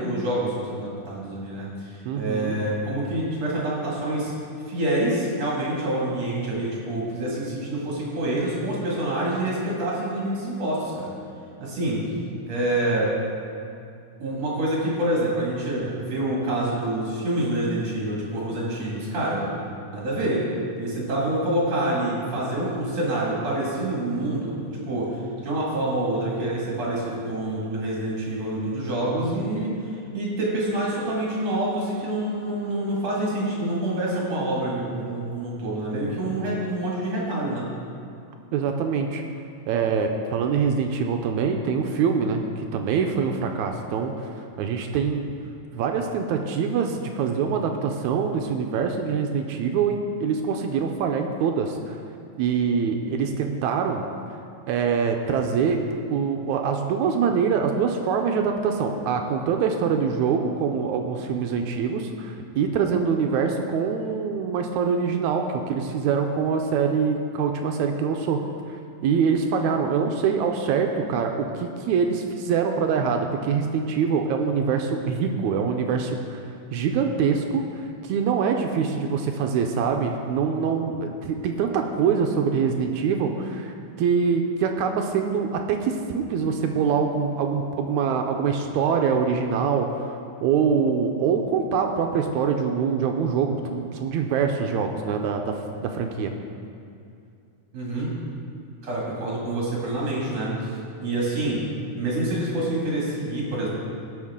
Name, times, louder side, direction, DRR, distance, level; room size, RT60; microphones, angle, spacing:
voice 1, 0.0-4.3 4.7-11.1 11.6-12.0 12.5-13.2 14.2-19.5 19.9-20.5 20.8-24.6 24.9-37.7 97.7-98.1 98.8-100.6 101.0-101.6 102.0-103.7, right 1 dB, 55° right, -5 dB, 3.1 m, -27 dB
voice 2, 2.0-2.7 38.5-39.2 39.7-44.2 44.6-45.3 45.7-52.0 52.4-54.0 54.7-55.8 56.1-68.4 69.0-76.4 76.7-83.7 84.0-96.3, right 6 dB, 80° right, 4 dB, 1.8 m, -24 dB
18.0 x 6.2 x 3.6 m, 2.4 s
omnidirectional pair, 3.6 m